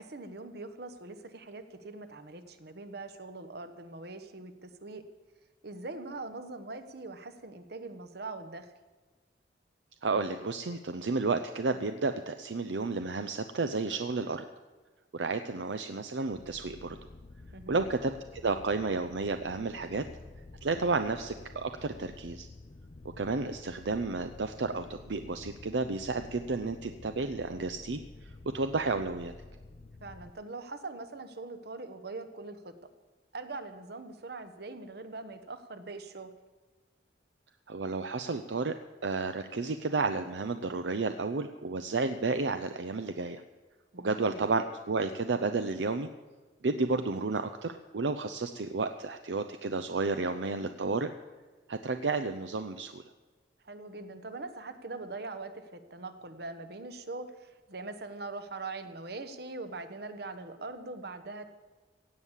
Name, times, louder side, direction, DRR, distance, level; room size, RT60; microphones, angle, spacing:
voice 1, 0.0-5.0 5.6-8.7 17.5-17.8 30.0-32.6 33.3-36.3 43.9-44.5 53.6-61.4, right 3 dB, 60° right, 10 dB, 1.2 m, -42 dB
voice 2, 10.0-14.4 15.1-17.0 17.7-18.1 18.4-20.0 20.6-22.5 23.2-29.3 37.7-38.7 39.0-43.4 44.0-46.1 46.6-51.1 51.7-53.0, right 3 dB, 80° right, 8 dB, 0.6 m, -32 dB
sound 1, 16.3-30.3, left 2 dB, 35° left, 0.6 m, -50 dB
16.5 x 8.3 x 7.3 m, 1.3 s
head